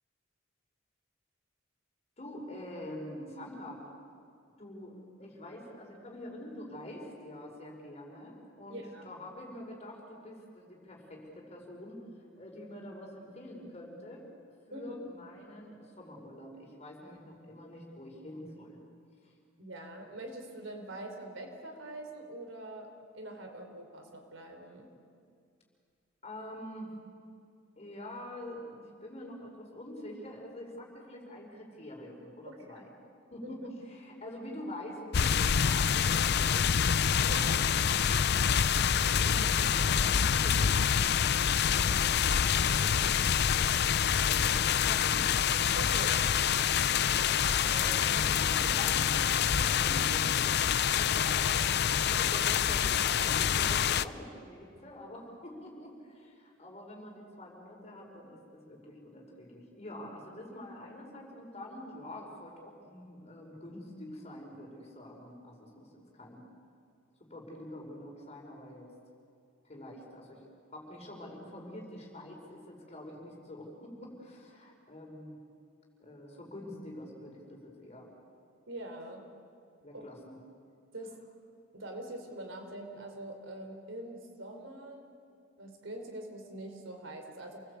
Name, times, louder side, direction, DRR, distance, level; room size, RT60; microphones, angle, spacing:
voice 1, 2.2-3.8 4.6-12.0 12.4-14.3 14.7-18.8 26.2-26.9 27.8-32.8 33.3-33.6 34.0-36.7 37.4-38.0 39.0-41.1 41.7-45.3 46.2-46.4 46.9-65.9 66.1-66.4 67.2-68.9 69.7-70.4 70.7-75.4 76.0-78.1 79.8-80.4, left 1 dB, 35° left, 0 dB, 5.5 m, -46 dB
voice 2, 8.7-9.1 14.7-14.9 19.6-24.9 32.5-32.9 33.4-33.5 37.2-37.6 45.7-46.3 78.7-79.2 79.9-80.0 80.9-81.2 81.7-85.1 85.6-87.8, right 1 dB, 75° right, 4 dB, 4.1 m, -44 dB
sound 1, 35.1-54.0, left 8 dB, 55° left, 0.6 m, -26 dB
28.5 x 20.5 x 8.5 m, 2.3 s
head